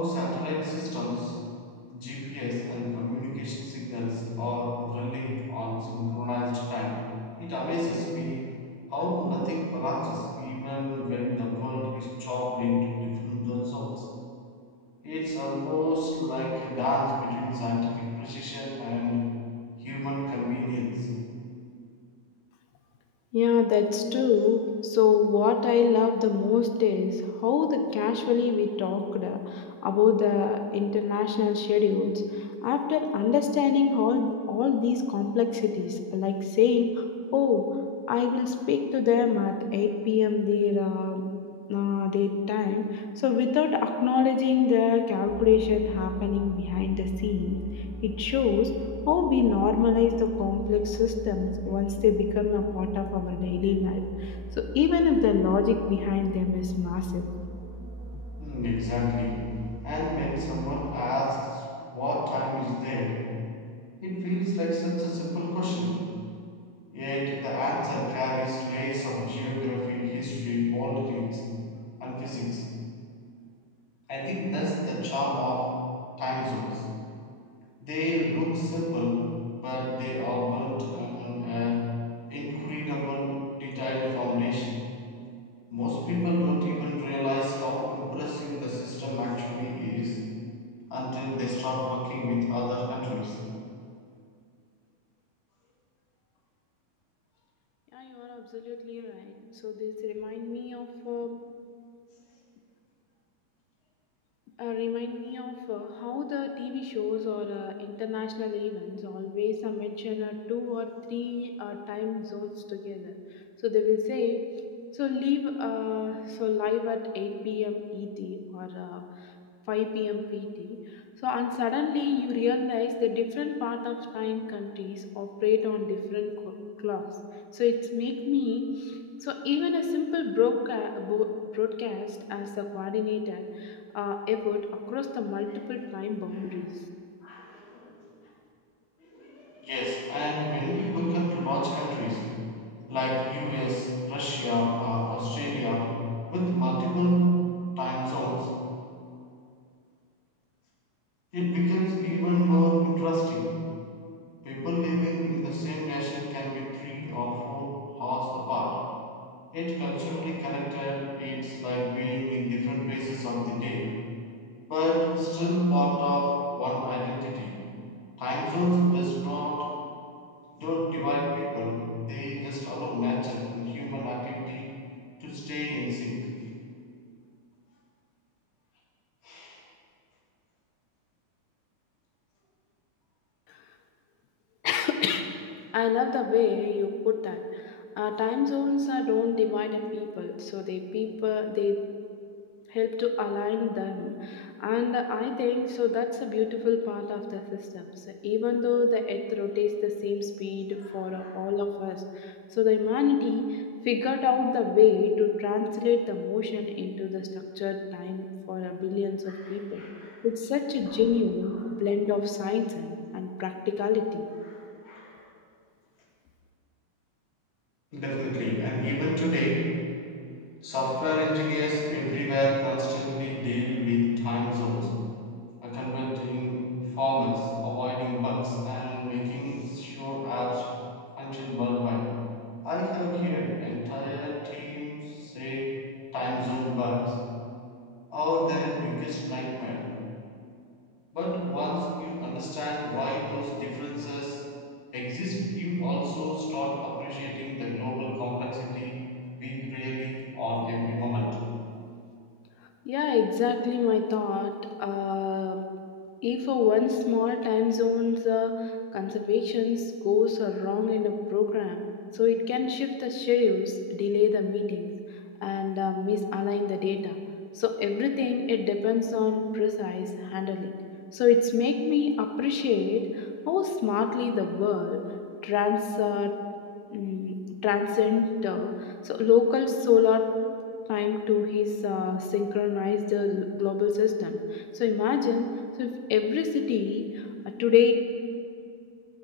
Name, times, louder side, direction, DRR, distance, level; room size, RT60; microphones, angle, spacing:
voice 1, 0.0-1.4 1.9-7.0 7.4-8.5 8.9-14.1 15.0-19.3 19.8-21.1 58.4-63.3 64.0-66.1 66.9-71.5 72.0-72.7 74.1-75.8 76.2-76.9 77.8-81.9 82.3-84.8 85.7-90.2 90.9-93.4 135.5-135.6 136.3-136.6 137.2-138.0 139.0-142.4 142.9-146.0 146.3-147.4 147.8-148.6 151.3-153.6 154.4-158.8 159.5-164.0 164.7-167.6 168.2-169.7 170.6-174.7 175.2-176.3 179.2-179.6 200.7-201.4 209.2-210.3 210.9-211.0 211.5-211.6 214.4-215.2 217.9-219.8 220.6-225.0 225.6-230.8 231.1-232.2 232.6-235.8 236.1-237.2 238.1-240.0 241.1-244.4 244.9-249.1 249.4-251.4, left 1 dB, 60° left, -3 dB, 0.6 m, -29 dB
voice 2, 23.3-37.0 37.3-37.7 38.1-41.4 41.7-47.6 48.0-48.7 49.1-57.3 97.9-99.3 99.6-101.4 104.6-113.1 113.6-114.4 115.0-119.0 119.7-120.8 121.2-126.6 126.8-127.0 127.5-136.7 184.6-185.3 185.7-191.8 192.7-207.3 207.6-209.8 210.2-214.2 252.9-254.5 254.8-255.6 256.2-261.9 262.1-264.9 265.4-267.2 267.6-270.7 271.1-275.0 275.4-276.4 276.9-277.4 277.6-280.3 280.9-285.5 285.8-287.2 287.6-287.9, left 7 dB, 85° left, 8 dB, 2.2 m, -26 dB
sound 1, 45.2-60.9, right 1 dB, 60° right, 2.2 m, -40 dB
6.3 x 6.2 x 7.1 m, 2.3 s
omnidirectional pair, 3.7 m